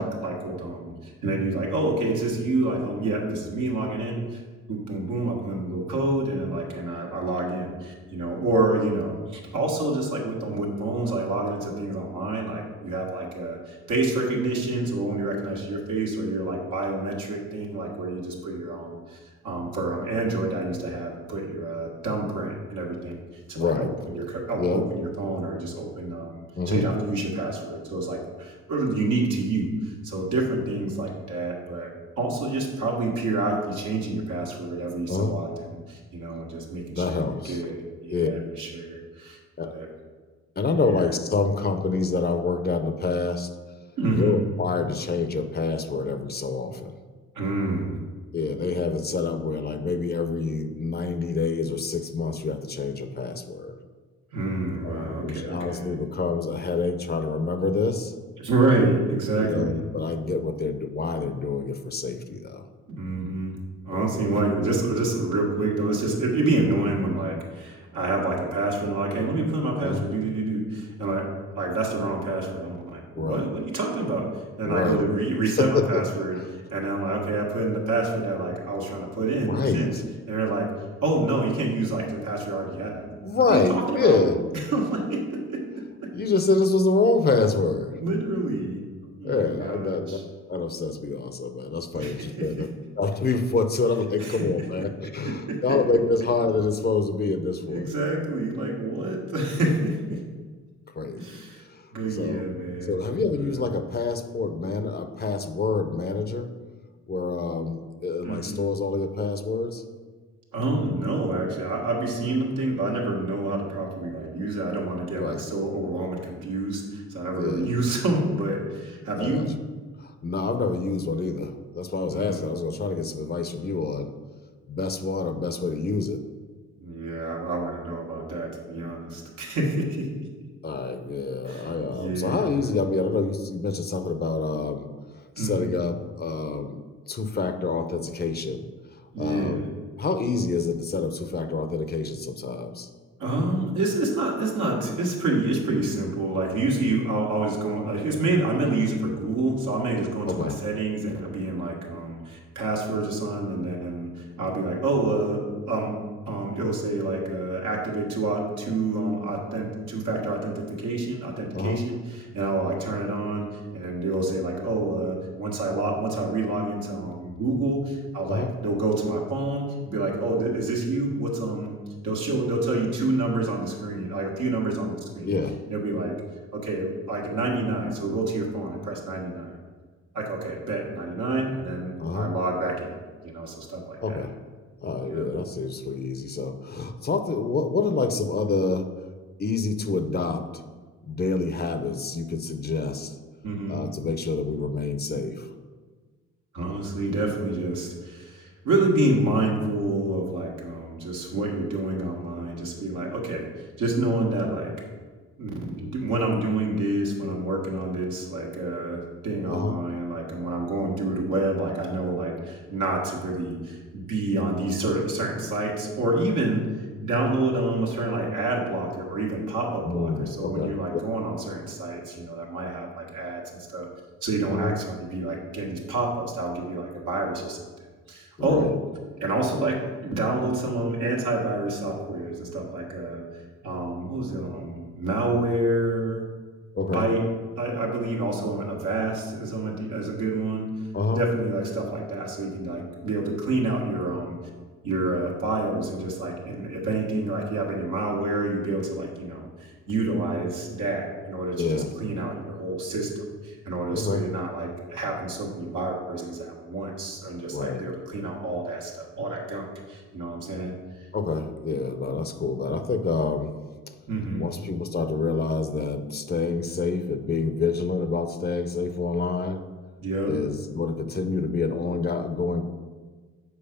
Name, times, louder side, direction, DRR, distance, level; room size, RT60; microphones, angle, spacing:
voice 1, 0.0-4.4 4.7-23.1 23.5-39.9 44.0-44.4 47.4-48.0 54.3-55.9 58.4-59.8 62.9-63.6 63.8-79.9 80.3-80.7 81.0-83.1 83.5-84.3 84.5-86.1 88.0-88.9 89.2-90.2 91.9-92.7 94.2-94.5 95.3-95.8 97.7-100.2 101.2-101.6 101.9-103.0 103.4-103.6 108.2-108.6 110.5-119.5 122.1-122.4 126.8-130.1 131.5-132.6 135.4-135.7 139.1-139.7 143.2-156.0 156.3-163.5 163.7-171.7 172.0-175.3 175.7-176.2 176.5-179.6 180.1-183.0 183.2-184.2 185.1-185.3 193.4-193.8 196.5-203.5 203.8-204.8 205.4-216.7 217.0-223.9 224.2-227.6 228.1-228.7 229.2-233.2 233.6-236.2 236.9-237.3 237.6-240.7 241.1-244.4 244.8-260.7 264.1-264.5 270.0-270.3, right 2 dB, 80° right, -1 dB, 1.6 m, -28 dB
voice 2, 23.6-23.9 24.6-24.8 26.6-26.9 35.1-35.4 36.9-37.6 38.1-38.3 39.6-39.7 40.6-43.5 44.1-47.0 48.3-53.7 54.8-58.1 59.4-62.6 63.9-64.4 69.8-70.0 73.2-73.5 74.6-75.0 75.6-76.1 79.4-80.0 83.2-84.4 86.1-88.0 89.2-90.2 90.5-92.7 93.0-97.9 100.9-101.4 101.7-102.5 102.8-106.5 107.1-109.8 115.2-115.4 117.3-117.7 119.2-119.5 120.0-124.1 124.7-126.2 130.6-134.9 135.1-136.8 137.1-138.7 139.2-139.7 140.0-142.9 150.3-150.6 161.5-161.8 168.3-168.5 175.2-175.6 182.0-182.3 184.0-184.3 184.8-188.9 189.4-190.6 191.1-193.2 193.7-195.5 209.5-209.8 219.8-220.8 224.5-224.7 228.4-228.7 236.7-237.1 240.9-241.2 251.6-251.9 253.9-254.2 257.5-257.9 261.1-263.5 263.9-264.0 264.4-269.6 270.3-272.7, left 4 dB, 35° left, 9 dB, 0.7 m, -27 dB
7.0 x 4.7 x 5.1 m, 1.4 s
supercardioid pair, 60°, 30 cm